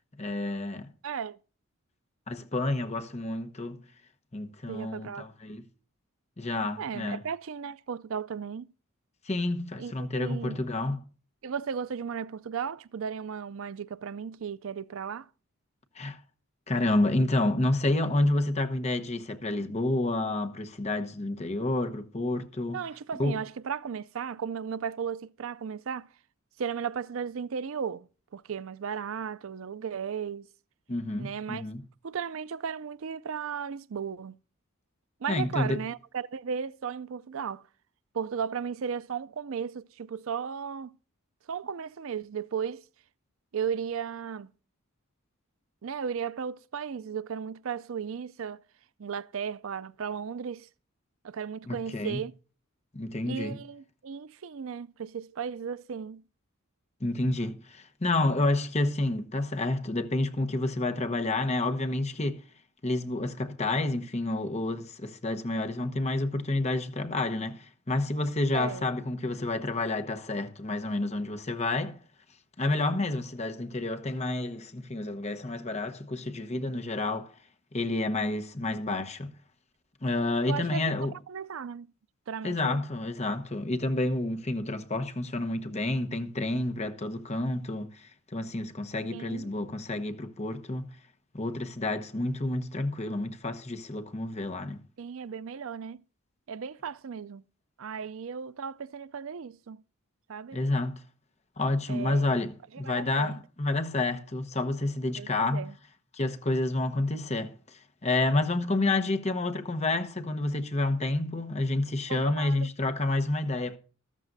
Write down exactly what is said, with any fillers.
É, A Espanha eu gosto muito, você já foi então pra lá? talvez já, É, é é. pertinho, né, de Portugal também. Sim, faz E, fronteira com e, Portugal. e você gosta de morar em Portugal? Tipo, daria uma, uma dica pra mim que quer ir pra lá? Caramba, então, não sei onde você tá com ideia de ir, se é para Lisboa, para cidades do interior, para o Porto. Não, tipo assim, eu Eu, acho que pra começar, como meu, meu pai falou assim, que pra começar, seria melhor para cidades do interior, porque é mais barato, os aluguéis, uhum, né? Mas uhum. futuramente eu quero muito ir pra Lisboa. É, Mas é então, claro, né? Eu de- não quero viver só em Portugal. Portugal pra mim seria só um começo, tipo, só só um começo mesmo. Depois eu iria, né, eu iria para outros países. Eu quero muito para Suíça, Inglaterra, para para Londres. Eu quero muito ok, conhecer entendi. e, e enfim, né, para esses países assim. Entendi. Não, eu acho que assim, tá certo, depende com o que você vai trabalhar, né? Obviamente que Lisboa, as capitais, enfim, ou, ou as as cidades maiores vão ter mais oportunidade de trabalho, né? Mas se você já É, sabe com o que você vai trabalhar e tá certo, mais ou menos onde você vai, é melhor mesmo. As cidades do interior têm mais, enfim, os aluguéis são mais baratos, o custo de vida, no geral, ele é mais, mais baixo. Ah, eu e acho que também assim é, só para o- começar, né? Futuramente eu, Exato, exato. E também, o, enfim, o transporte funciona muito bem, tem trem para todo canto. Então, assim, você consegue ir para sim. Lisboa, consegue ir para o Porto, outras cidades, muito, muito tranquilo, muito fácil de se locomover lá, né? Sim, é bem melhor, né? É bem fácil mesmo. Aí eu tava pensando em fazer isso, sabe? Exato. Ótimo, mas É, olha, acho que vai vai dar certo, dar, vai dar certo, só você se se Deus dedicar quiser. que as coisas vão acontecer. É, mas vamos combinar de ter uma outra conversa quando você tiver um tempo, a gente se chama e a Combinado. gente troca mais uma ideia.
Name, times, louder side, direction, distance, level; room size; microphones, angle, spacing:
voice 1, 0.2-0.9 2.3-3.8 4.3-5.6 6.4-7.2 9.3-11.0 16.0-16.2 16.7-22.8 23.2-23.4 30.9-31.8 35.3-35.8 51.7-52.2 52.9-53.6 57.0-62.4 62.8-72.0 72.6-77.3 77.7-79.3 80.0-81.1 82.4-88.0 88.3-90.9 91.3-94.8 100.5-101.0 101.6-105.6 106.1-107.5 108.0-113.8, left 2 dB, 30° left, 1.1 m, -29 dB
voice 2, 1.0-1.4 4.7-5.3 6.8-8.7 9.8-10.6 11.4-15.3 22.7-26.1 26.6-28.1 28.3-30.5 31.2-31.6 32.0-34.4 35.2-37.6 38.1-40.9 41.5-42.8 43.5-44.5 45.8-48.6 49.0-50.7 51.2-52.3 53.2-56.2 68.5-68.8 80.5-80.9 81.3-81.9 82.3-82.8 89.1-89.5 95.0-96.0 96.5-97.4 97.8-99.8 100.3-100.6 101.9-102.5 102.8-103.4 105.2-105.7 112.1-112.7, right 7 dB, 65° right, 0.4 m, -35 dB
14.0 x 13.5 x 2.6 m
head